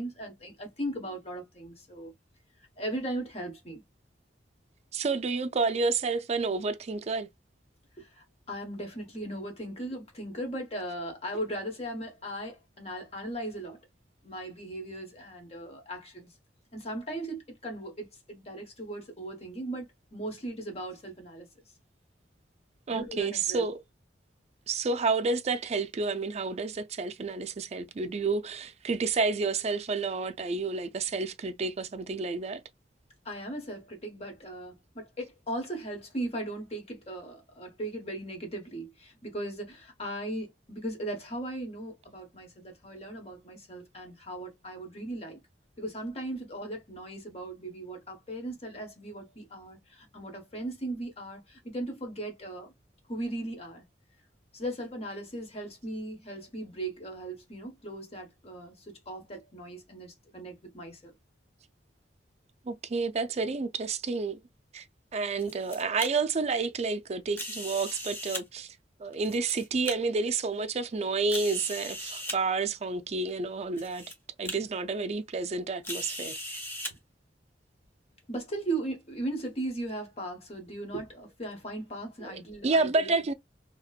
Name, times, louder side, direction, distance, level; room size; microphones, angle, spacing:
voice 1, 0.0-2.1 2.8-3.8 8.0-13.8 14.2-16.3 16.7-21.5 22.9-23.7 33.2-45.4 45.8-52.7 53.1-53.8 54.5-61.1 78.3-83.2, right 1 dB, 35° left, 1.2 m, -38 dB
voice 2, 4.9-7.3 22.9-23.8 24.7-32.6 62.7-64.4 64.7-64.8 65.1-74.0 74.4-76.6 82.6-83.3, right 4 dB, 35° right, 0.4 m, -30 dB
sound 1, 65.4-66.1 67.3-68.4 69.1-69.9 70.6-70.7 71.3-72.4 73.3-73.4 73.8-74.1 74.5-74.6 75.8-76.9, equal, 15° left, 0.9 m, -38 dB
2.9 x 2.8 x 2.4 m
head